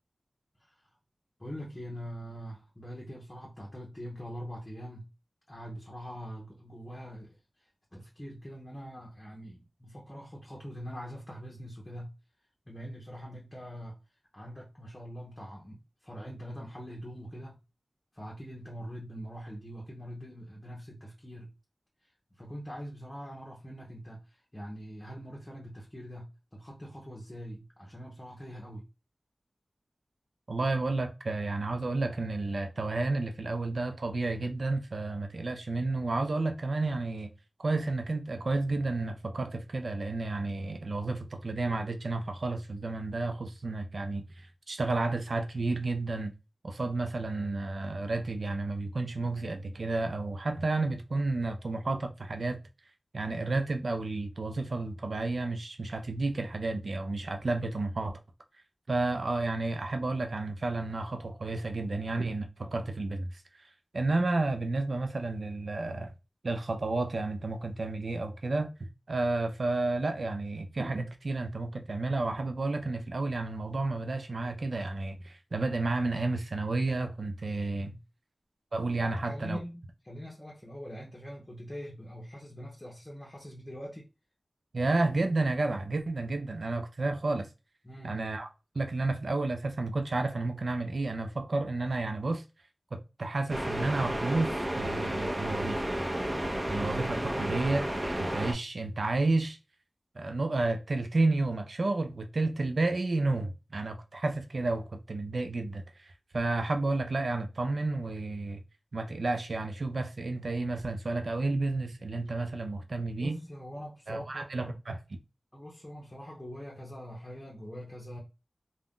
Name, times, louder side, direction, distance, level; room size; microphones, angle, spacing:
voice 1, 1.4-5.1 5.5-12.1 12.7-14.0 14.3-17.6 18.1-21.5 22.0-28.8 77.7-78.0 79.0-84.0 87.8-88.2 96.9-97.3 113.2-114.8 115.5-118.2, equal, 20° left, 0.7 m, -43 dB
voice 2, 30.5-37.3 37.6-46.3 46.6-52.6 53.1-58.2 58.9-63.7 63.9-66.1 66.4-77.9 78.7-79.6 84.7-87.5 88.0-88.5 88.7-92.4 92.9-95.8 96.7-99.6 100.2-108.6 108.9-113.4 114.1-115.0, right 2 dB, 70° right, 0.4 m, -31 dB
sound 1, 93.5-98.5, right 1 dB, 30° right, 0.7 m, -32 dB
2.4 x 2.1 x 3.6 m
wide cardioid pair, 80°, 0 cm